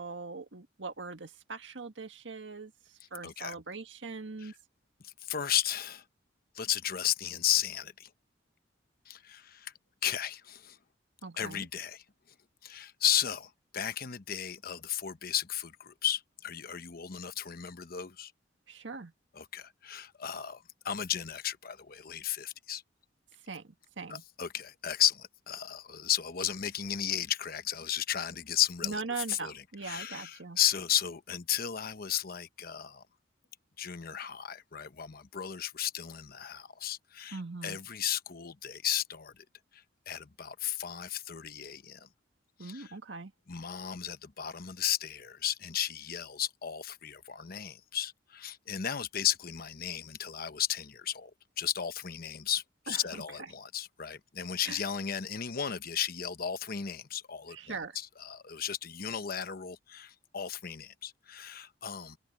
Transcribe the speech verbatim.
what were the special dishes for Okay. celebrations? First, let's address the insanity. Okay. Every Okay. day. So, back in the day of the four basic food groups, are you are you old enough to remember those? Sure. Okay. Uh, I'm a Gen Xer, by the way, late fifties. Same, same. Okay, excellent. Uh, so I wasn't making any age cracks. I was just trying to get some No, relative no, no. footing. Yeah, I got you. So, so until I was like um, junior high, right, while my brothers were still in the house, Mm-hmm. every school day started at about five thirty a m. Mm, okay. Mom's at the bottom of the stairs and she yells all three of our names. And that was basically my name until I was ten years old. Just all three names said all at Okay. once, right? And when she's yelling at any one of you, she yelled all three names all at Sure. once. Uh, it was just a unilateral, all three names. Um,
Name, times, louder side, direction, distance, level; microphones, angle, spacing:
voice 1, 0.0-2.7 3.1-4.5 11.2-11.7 18.7-19.1 23.5-24.2 28.8-30.6 37.3-37.8 42.6-43.3 52.9-53.2 54.6-54.8 57.5-58.0, right 4 dB, 85° right, 1.7 m, -41 dB
voice 2, 3.2-3.6 4.4-4.5 5.0-6.0 6.5-8.1 9.1-9.7 10.0-10.8 11.4-12.0 12.6-18.3 19.3-22.8 24.1-29.0 29.3-33.0 33.8-39.4 39.7-42.1 42.6-42.9 43.5-51.3 51.6-62.2, left 10 dB, 55° left, 1.0 m, -34 dB
head